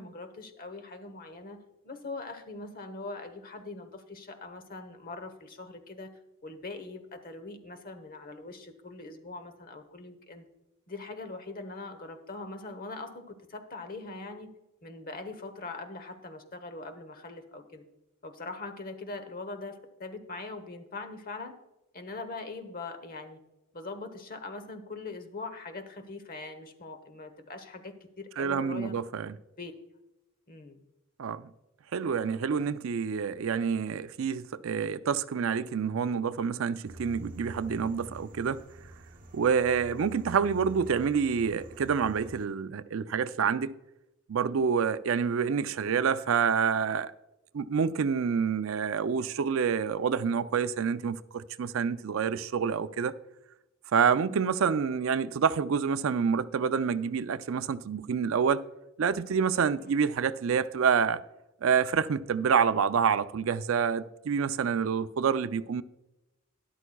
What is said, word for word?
ما جرّبتش أوي حاجة معيّنة، بس هو آخري مثلًا اللي هو أجيب حد ينضّف لي الشقة مثلًا مرّة في الشهر كده، والباقي يبقى ترويق مثلًا من على الوِش كل أسبوع مثلًا أو كل weekend. دي الحاجة الوحيدة اللي أنا جرّبتها مثلًا وأنا أصلًا كنت ثابتة عليها يعني من بقى لي فترة قبل حتى ما أشتغل وقبل ما أخلِّف أو كده. فبصراحة كده، كده الوضع ده ف ثابت معايا وبينفعني فعلًا إن أنا بقى إيه، ب يعني باضبّط الشقة مثلًا كل أسبوع حاجات خفيفة يعني مش مو ما تبقاش حاجات كتير شايلة أوي هَم ورايا النضافة في يعني. البيت. إمم. آه، حلو يعني حلو إن أنتِ يعني في س آآ task من عليكِ إن هو النضافة مثلًا شِلتيه إنِّك بتجيبي حد ينضّف أو كده، وممكن تحاولي برضه تعملي كده مع بقية ال الحاجات اللي عندِك، برضه يعني بما إنِّك شغّالة ف م ممكن آه، والشغل واضح إن هو كويس إن أنتِ ما فكّرتيش مثلًا إن أنتِ تغيّري الشغل أو كده، فممكن مثلًا يعني تضحّي بجزء مثلًا من المرتب بدل ما تجيبي الأكل مثلًا تطبخيه من الأول، لأ تبتدي مثلًا تجيبي الحاجات اللي هي بتبقى آآ فراخ متبّلة على بعضها على طول جاهزة، تجيبي مثلًا الخضار اللي بيكون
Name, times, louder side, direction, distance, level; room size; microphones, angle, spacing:
voice 1, 0.0-10.5 10.9-14.5 14.8-17.8 18.2-21.5 21.9-23.4 23.7-29.0 29.6-29.7 30.5-30.8 59.8-59.9, left 3 dB, 45° left, 1.0 m, -42 dB
voice 2, 28.4-29.3 31.2-31.5 31.9-38.6 39.3-43.7 44.3-47.1 47.5-53.2 53.9-58.7 59.0-61.2 61.6-65.8, right 6 dB, 65° right, 0.4 m, -27 dB
sound 1, 36.8-42.5, right 1 dB, 40° right, 0.9 m, -47 dB
12.5 x 11.0 x 2.3 m
head